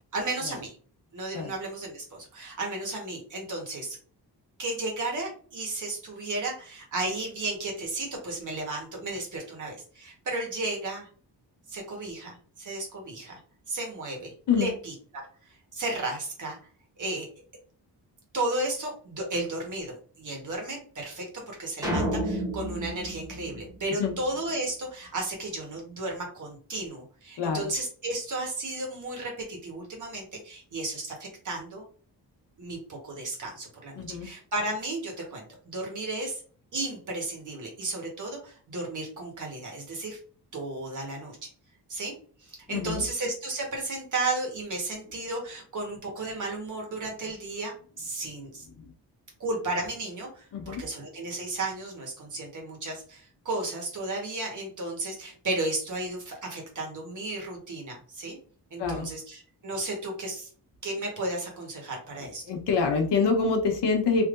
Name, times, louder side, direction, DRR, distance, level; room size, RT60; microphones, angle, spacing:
voice 1, 0.1-0.7 1.1-4.0 4.6-11.1 11.7-13.4 13.7-16.6 17.0-17.3 18.3-31.8 32.6-36.4 36.7-40.2 40.5-41.5 41.9-42.1 42.4-48.7 49.4-58.4 58.7-60.5 60.8-62.4, right 2 dB, 50° right, 0 dB, 1.3 m, -34 dB
sound 1, 21.8-24.3, equal, 10° right, 0.8 m, -31 dB
voice 2, 27.4-27.7 34.0-34.3 42.7-43.0 48.8-48.9 50.5-50.8 58.8-59.1 62.4-64.3, left 5 dB, 85° left, 2 dB, 1.0 m, -26 dB
3.4 x 2.7 x 2.5 m, 0.41 s
wide cardioid pair, 160°, 40 cm